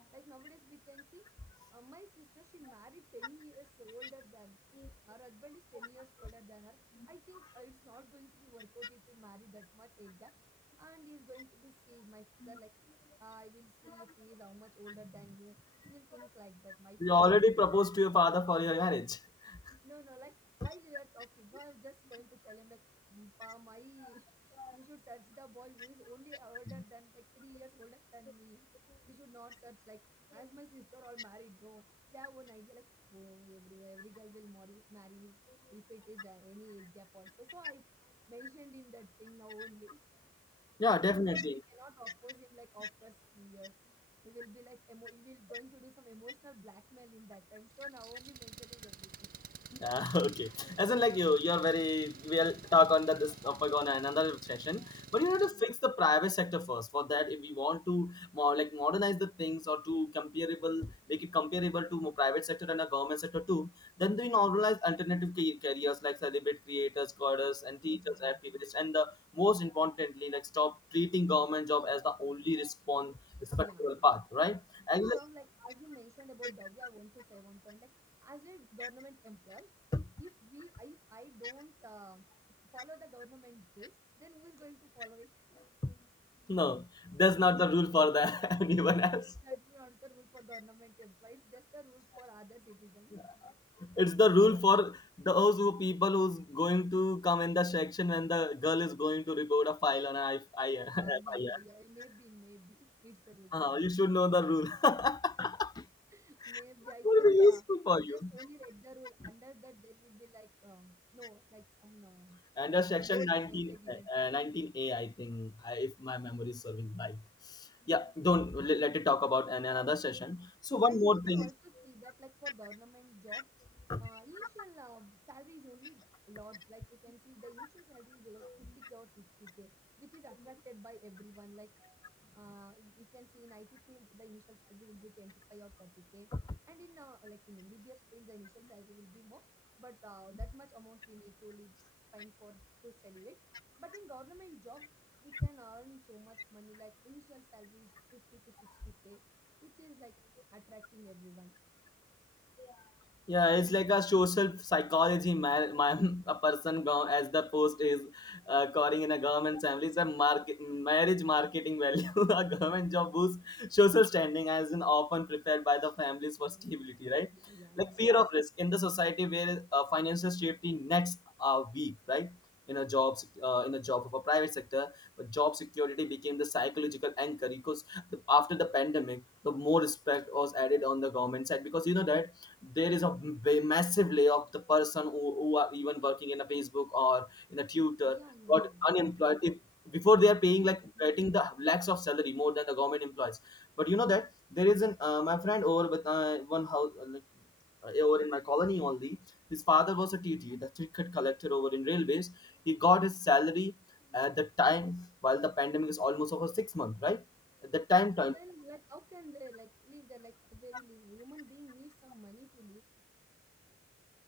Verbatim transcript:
Like nowadays we can see uh, my sister, she married ten years older than me. Her husband is ten years older than her. I think uh, it's not going to be work out if we marry that much age gap. And he's going to be see my sister like, uh, I will see if he is how much older than you. He will think like that, my You sister. already proposed to your father for your marriage. No, no, like while we are talking, I was just going to tell him like, "Mm, pa, my, you should search the boy who is only older than like three years older than me. You should not search like as my sister all married, no. They have one idea like, oh, every every girl will marry marry if it is uh, any age gap also. So I mentioned him that thing now only. Yeah, Otherwise, we definitely. cannot oppose him like after few years. He will be like emo- he will going to do some emotional blackmail in that time. So now only mentioning everything. Yeah, okay. As in, like you, you're very. We'll talk on that this topic on another session. But you have to fix the private sector first. For that, if we want to more like modernize the things or to comparable, make it comparable to more private sector and a government sector too, then we normalize alternative ca- careers like celebrate creators, coders, and teachers, activists, and the most importantly, like stop treating government job as the only respond Yeah. respectable path, right? And like, Now, like as you mentioned about Davya, I want to say one point. Like as a government employee, if we, if I don't uh, follow the government rules, then who is going to follow it? no, that's not the rule for the anyone else. That's not the rule for government employees. Just the rules for other citizens. It's the rule for those who people who's going to come in the section when the girl is going to report a file on I, I, Uh, yeah, F I R. yeah, maybe, maybe it's the rule for Uh, you that. should know the rule. Maybe I Would be think uh, useful for I you. just only read the rule. Under that, there will be like um no, like some um, Under section code nineteen, mentioned there. uh, nineteen A, I think, I, if my memory is serving right. Yeah, don't let, let it talk about an, another session. So one And we more can thing. also see that, like for government job, uh, initial uh, salary is only large. Like we can see, the initial salary is like fifty k or sixty k, which is attracted by everyone. Like uh, we can see in I T field, the initial salary will be twenty-five or thirty k, and in uh, like in M B B S field, the initial salary will be more. But uh, that much amount we need to live, spend for to celebrate. But in government job, we can earn so much money. Like initial salary is fifty to sixty k, which is like attracting everyone. Yeah, it's like a social psychology man. My a person go as the post is uh, calling in a government family. It's a market marriage marketing value. A government job boosts social standing as in often preferred by the families for stability, right? Yeah, Like yeah. fear of risk in the society where uh, financial safety nets are weak, right? In a job, sec- uh, in a job of a private sector, but job security became the psychological anchor because the, after the pandemic, the more respect was added on the government side because you know that there is a b- massive layoff. The person who, who are even working in a Facebook or in a tutor Yeah, got yeah. unemployed if before they are paying like getting the lakhs of salary more than the government employees. But you know that there is an uh, my friend over with uh, one house uh, like uh, over in my colony only. His father was a T T, the ticket collector over in railways. He got his salary at the time while the pandemic is almost over six months, right? At the time, time Then, like, how can they like live there? Like, they will. Human being needs some money to live.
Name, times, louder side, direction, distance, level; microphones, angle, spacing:
voice 1, 0.1-1.3 1.7-4.6 5.1-6.8 7.1-10.3 10.8-12.8 13.2-17.5 19.6-22.8 23.1-28.7 29.1-35.4 35.7-37.9 38.3-40.0 41.1-43.8 44.2-49.3 53.7-53.8 55.4-55.7 67.9-68.6 73.6-74.1 74.9-77.9 78.2-79.7 80.2-82.3 82.7-85.5 88.5-88.7 89.4-93.2 93.6-93.7 100.9-103.9 106.1-107.6 107.9-112.4 113.0-114.3 120.8-123.5 124.0-136.3 136.7-139.5 139.8-141.8 142.1-143.4 143.8-144.9 145.2-149.2 149.6-150.2 150.5-151.6 166.5-166.7 167.3-168.1 188.0-189.4 191.0-191.1 208.3-212.8, right 1 dB, 15° right, 2.5 m, -54 dB
voice 2, 17.0-19.8 24.6-24.7 40.8-41.5 49.8-63.7 64.0-73.1 73.5-75.2 78.8-78.9 79.9-80.0 85.8-85.9 86.5-89.3 93.1-93.5 93.8-101.6 103.5-105.8 106.4-106.6 107.0-108.3 112.6-117.2 117.9-121.5 123.3-123.4 123.9-124.0 145.3-145.5 152.6-152.7 153.3-167.3 167.8-172.4 172.7-188.2 188.5-189.6 189.9-197.2 197.8-199.2 199.5-202.4 202.7-203.7 204.1-207.2 207.6-208.3, left 3 dB, 20° left, 0.5 m, -30 dB
Engine, 47.7-55.5, right 5 dB, 55° right, 1.5 m, -51 dB
head